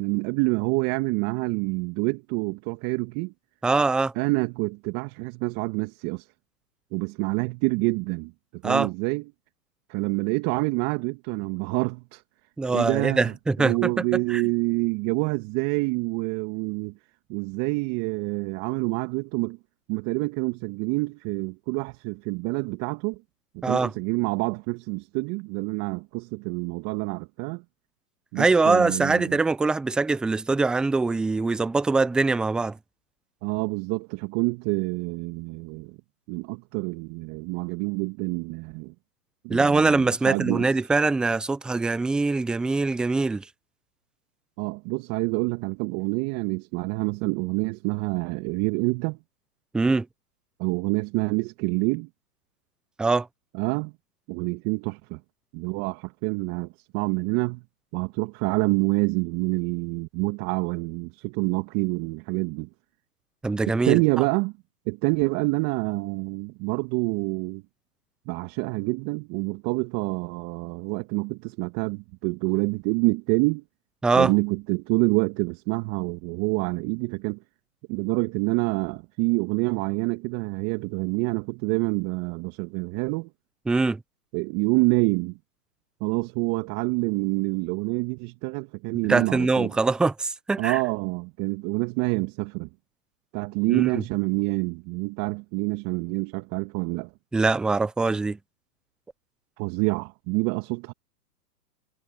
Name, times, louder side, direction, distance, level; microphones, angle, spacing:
voice 1, 0.0-3.3 4.2-6.3 6.9-8.3 8.6-9.2 9.9-12.2 12.7-16.9 17.3-19.6 19.9-23.2 23.5-27.6 28.3-29.4 33.4-36.0 36.3-38.9 39.4-40.7 44.6-49.2 50.6-52.1 53.5-53.9 54.3-55.2 55.5-57.6 57.9-62.7 63.7-64.5 64.9-67.6 68.3-73.6 74.2-77.4 77.9-83.3 84.3-85.4 86.0-89.8 90.6-92.7 93.3-97.1 99.6-100.9, right 28 dB, 35° right, 2.4 m, -27 dB
voice 2, 3.6-4.1 8.6-8.9 12.6-13.9 14.3-14.5 23.6-23.9 28.4-32.8 39.5-43.5 49.7-50.1 53.0-53.3 63.4-64.0 74.0-74.3 83.7-84.0 89.0-90.8 93.7-94.0 97.3-98.4, right 3 dB, ahead, 0.4 m, -23 dB
hypercardioid pair, 120°, 48 cm